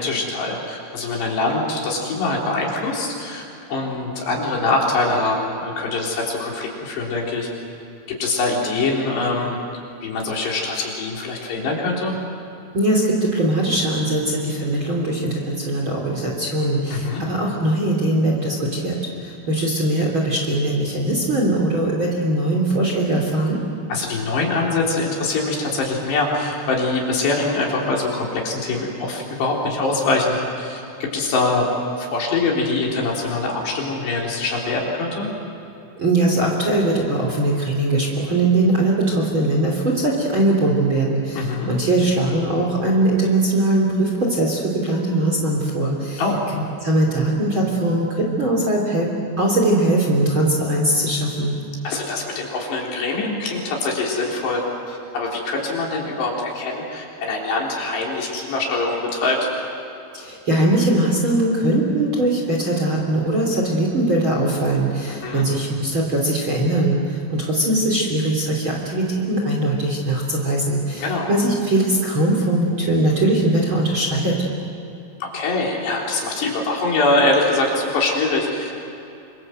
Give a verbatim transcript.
Teil. Also wenn ein Land das Klima halt beeinflusst und andere Nachteile haben, dann könnte das halt zu Konflikten führen, denke ich. Gibt es da Ideen, ähm, wie man solche Strategien vielleicht verhindern könnte? Ja, es gibt diplomatische Ansätze wie Vermittlung durch internationale Organisationen, Mhm. aber auch neue Ideen werden diskutiert. Möchtest du mehr über bestehende Mechanismen oder über die neuen Vorschläge erfahren? Also die neuen Ansätze interessieren mich tatsächlich mehr, weil die bisherigen einfach bei so komplexen Themen oft überhaupt nicht ausreichen. Gibt es da Vorschläge, wie die internationale Abstimmung realistischer werden könnte? Ja, so aktuell wird über offene Gremien gesprochen, in denen alle betroffenen Länder frühzeitig eingebunden werden. Mhm. Manche schlagen auch einen internationalen Prüfprozess für geplante Maßnahmen vor. Oh. Gemeinsame Datenplattformen könnten außerhalb hel außerdem helfen, Transparenz zu schaffen. Also das mit den offenen Gremien klingt tatsächlich sinnvoll. Aber wie könnte man denn überhaupt erkennen, wenn ein Land heimlich Klimasteuerung betreibt? Ja, heimliche Maßnahmen könnten durch Wetterdaten oder Satellitenbilder auffallen, wenn Mhm. sich Muster plötzlich verändern. Und trotzdem ist es schwierig, solche Aktivitäten eindeutig nachzuweisen, Genau. weil sich vieles kaum vom tö- natürlichen Wetter unterscheidet. Okay, ja, das macht die Überwachung ja ehrlich gesagt super schwierig.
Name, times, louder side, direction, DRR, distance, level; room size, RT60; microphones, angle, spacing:
voice 1, 0.0-3.4 3.7-7.5 8.2-9.6 10.0-12.1 16.9-17.2 23.9-31.7 32.0-35.3 41.3-41.7 46.2-46.4 51.8-54.6 54.9-59.4 65.2-65.5 71.0-71.3 75.2-78.7, left 3 dB, 60° left, -2 dB, 5.8 m, -23 dB
voice 2, 12.7-23.6 36.0-46.2 46.5-49.1 49.4-51.5 60.1-74.4, right 1 dB, 30° right, -1 dB, 3.2 m, -20 dB
27.5 x 26.0 x 7.9 m, 2.8 s
omnidirectional pair, 5.6 m